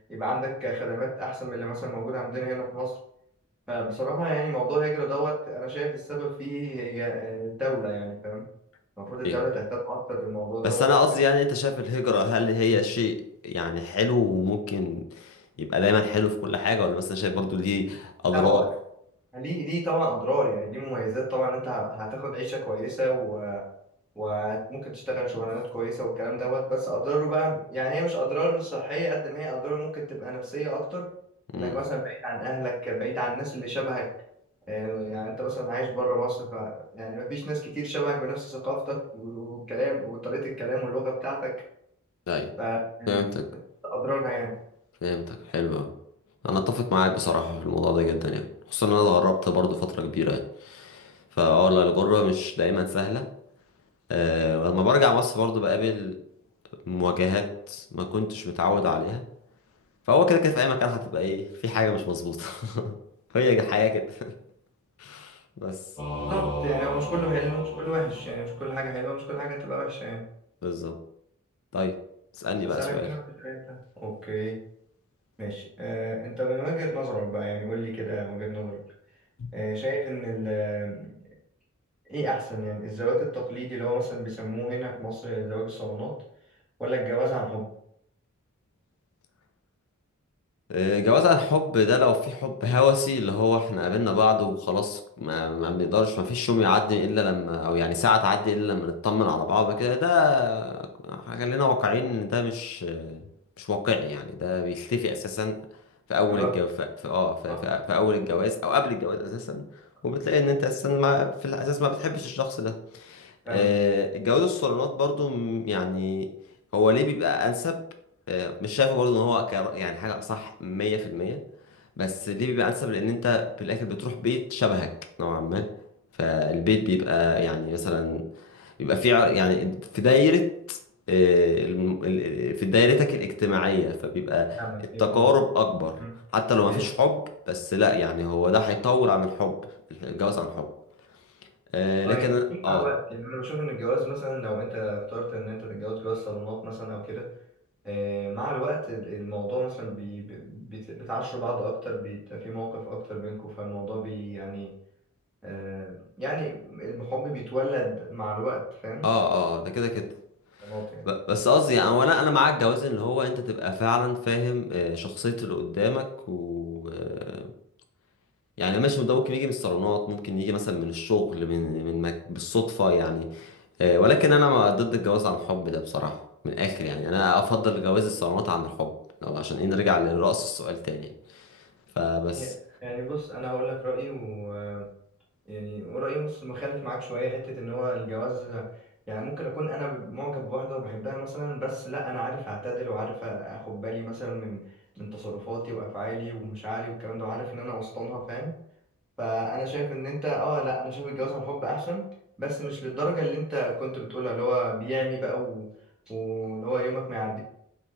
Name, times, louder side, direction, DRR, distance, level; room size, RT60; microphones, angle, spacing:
voice 1, 0.1-2.9 3.7-8.5 9.0-10.9 18.3-18.6 19.3-23.6 24.1-31.1 31.5-34.1 34.7-41.5 42.6-43.2 43.9-44.5 66.2-70.2 72.6-74.6 75.4-78.8 79.5-81.1 82.1-86.1 86.8-87.7 106.3-106.5 107.5-107.6 113.4-113.7 134.6-135.3 136.0-136.1 136.7-136.8 142.0-147.2 147.8-154.7 155.4-159.1 160.6-161.0 182.3-182.5 182.8-184.9 185.5-188.6 189.1-194.6 194.9-198.5 199.2-202.0 202.4-205.6 206.1-207.4, right 1 dB, 5° right, -7 dB, 1.5 m, -31 dB
voice 2, 10.6-18.6 31.5-31.8 42.3-42.5 43.1-43.4 45.0-45.9 46.4-51.0 51.4-53.3 54.1-56.2 56.9-59.2 60.1-63.0 63.3-64.3 65.0-65.3 65.6-65.8 70.6-71.0 71.7-72.0 72.4-73.1 79.4-79.5 90.7-103.2 103.6-105.6 106.1-109.6 110.0-116.3 116.7-117.8 118.3-121.4 122.0-124.9 125.2-125.7 126.2-128.3 128.5-130.8 131.1-134.6 135.0-136.0 136.3-137.2 137.5-139.6 140.0-140.7 141.7-142.8 159.0-160.1 161.1-167.5 168.6-173.5 173.8-176.2 176.4-178.9 179.2-181.1 182.0-182.5, left 4 dB, 75° left, 7 dB, 0.4 m, -24 dB
Singing / Musical instrument, 66.0-68.8, left 1 dB, 20° left, 0.9 m, -35 dB
4.3 x 2.9 x 3.6 m, 0.71 s
head